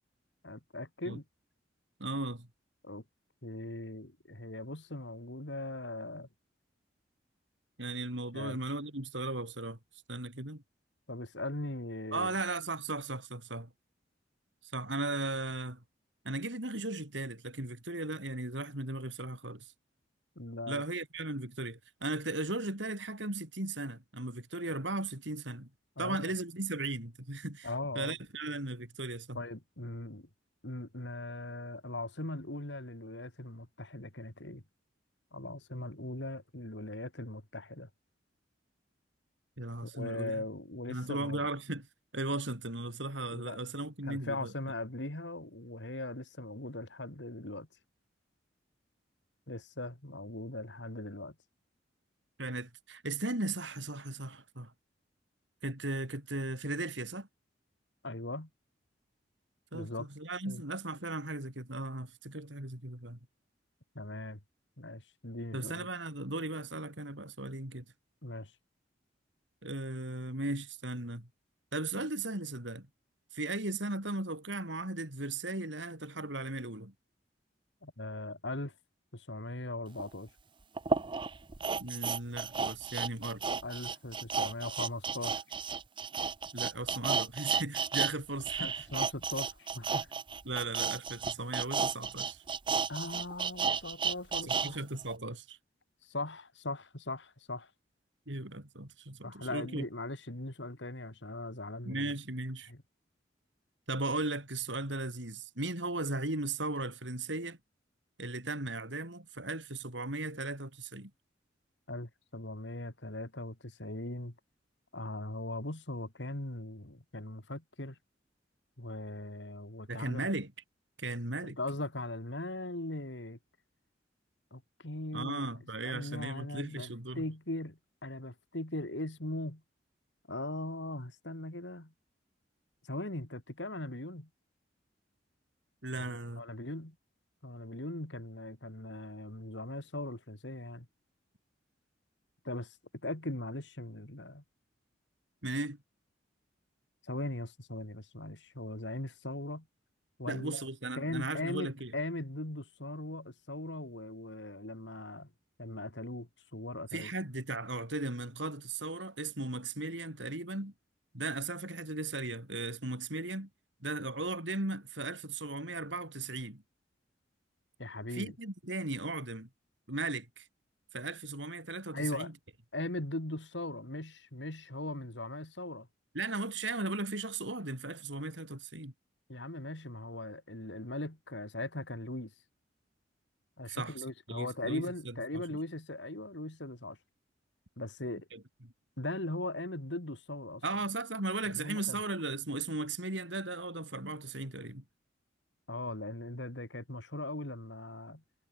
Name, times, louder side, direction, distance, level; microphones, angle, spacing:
voice 1, 0.4-1.2 2.8-3.0 3.4-6.3 8.3-8.6 11.1-12.3 20.3-20.8 26.0-26.3 27.6-28.2 29.3-30.3 30.6-34.6 35.3-37.9 39.8-41.5 43.3-43.6 44.0-47.7 49.5-51.3 58.0-58.5 59.7-60.1 60.4-60.6 63.9-64.4 64.8-65.9 68.2-68.5 77.8-78.7 79.1-80.3 83.6-85.4 88.6-90.1 92.9-94.8 96.0-97.7 99.2-102.1 102.7-102.8 111.9-114.3 114.9-118.0 118.8-120.3 121.4-123.4 124.5-125.5 125.8-129.6 130.3-131.9 132.8-134.3 136.0-136.9 137.4-140.9 142.4-142.8 143.0-144.4 147.0-149.7 150.2-150.7 151.0-155.3 155.6-157.1 167.8-168.3 171.9-172.3 172.7-175.9 179.3-182.3 183.6-187.0 187.8-188.3 189.0-190.6 191.5-192.0 195.7-198.2, left 2 dB, 70° left, 3.3 m, -39 dB
voice 2, 2.0-2.5 7.8-10.6 12.1-13.7 14.6-15.8 16.3-19.7 20.7-25.7 26.0-29.4 39.6-40.4 40.9-41.9 42.1-44.5 52.4-54.7 55.6-57.3 59.7-63.2 65.5-67.8 69.6-71.3 71.7-72.9 73.3-76.9 81.8-83.4 86.5-88.9 90.5-92.4 94.4-95.6 98.3-99.8 101.9-102.7 103.9-107.6 108.2-111.1 119.9-120.5 121.0-121.6 125.1-127.2 135.8-136.4 145.4-145.8 150.3-151.9 156.9-160.7 161.1-163.5 163.8-166.6 168.1-169.5 169.9-170.5 170.9-172.3 176.1-178.9 183.7-185.6 188.3-188.4 190.6-194.8, right 2 dB, 75° right, 5.4 m, -37 dB
sound 1, 80.0-80.1 80.8-88.1 88.4-94.7 95.1-95.2, right 5 dB, 25° right, 0.7 m, -33 dB
head